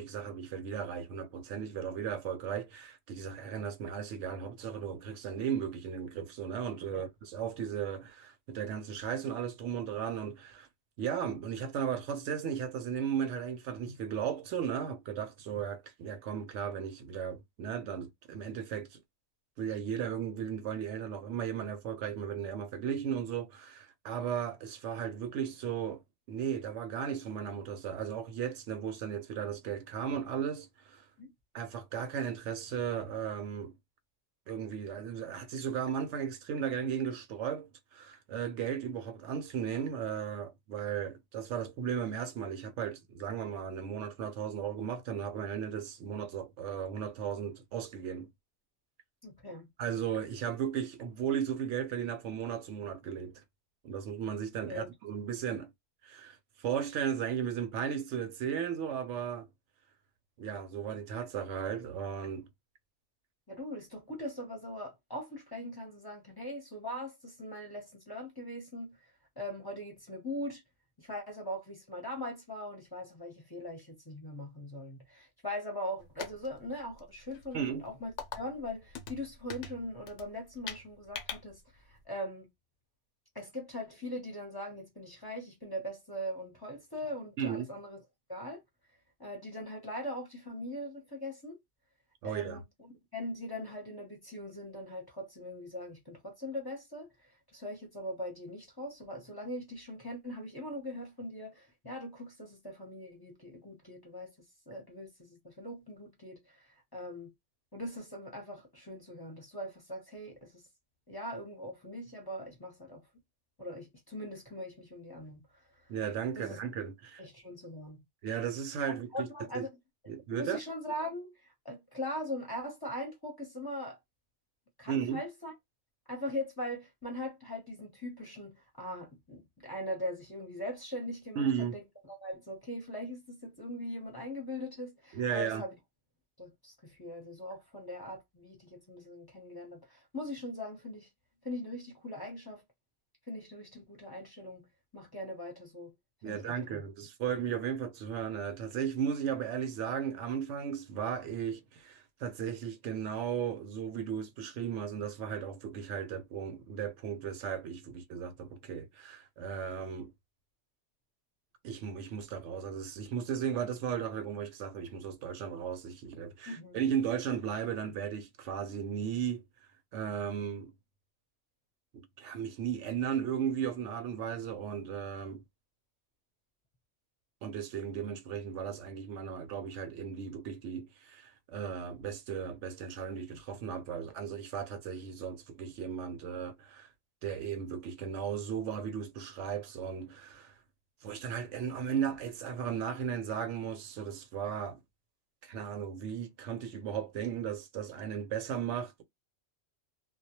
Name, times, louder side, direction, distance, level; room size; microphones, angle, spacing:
voice 1, 0.0-10.7 11.0-19.0 19.6-26.0 26.3-31.0 31.5-33.7 34.5-48.3 49.8-53.4 53.8-55.7 56.0-59.5 60.4-62.5 77.5-77.8 87.4-87.7 92.2-92.6 115.9-117.2 118.2-119.3 119.5-119.7 120.1-120.6 124.9-125.2 131.4-131.8 135.1-135.6 146.2-160.1 161.6-169.4 169.9-170.7 171.9-175.4 177.4-186.9 187.2-190.5 191.0-194.8 195.4-199.0, right 8 dB, 85° right, 0.9 m, -36 dB
voice 2, 49.2-49.7 54.7-54.9 63.5-69.1 69.4-70.6 71.0-82.5 83.3-88.0 88.3-88.6 89.2-91.6 92.2-107.3 107.7-110.6 111.1-113.0 113.6-115.9 116.3-116.6 117.2-118.0 118.9-119.7 120.0-124.0 124.8-125.5 126.1-135.7 136.4-141.1 141.4-142.6 143.3-144.7 144.9-145.9 146.2-146.8 166.5-166.8, left 1 dB, 25° left, 0.6 m, -41 dB
plastic bottle, 76.0-82.0, left 6 dB, 85° left, 0.9 m, -45 dB
2.1 x 2.1 x 2.8 m
omnidirectional pair, 1.2 m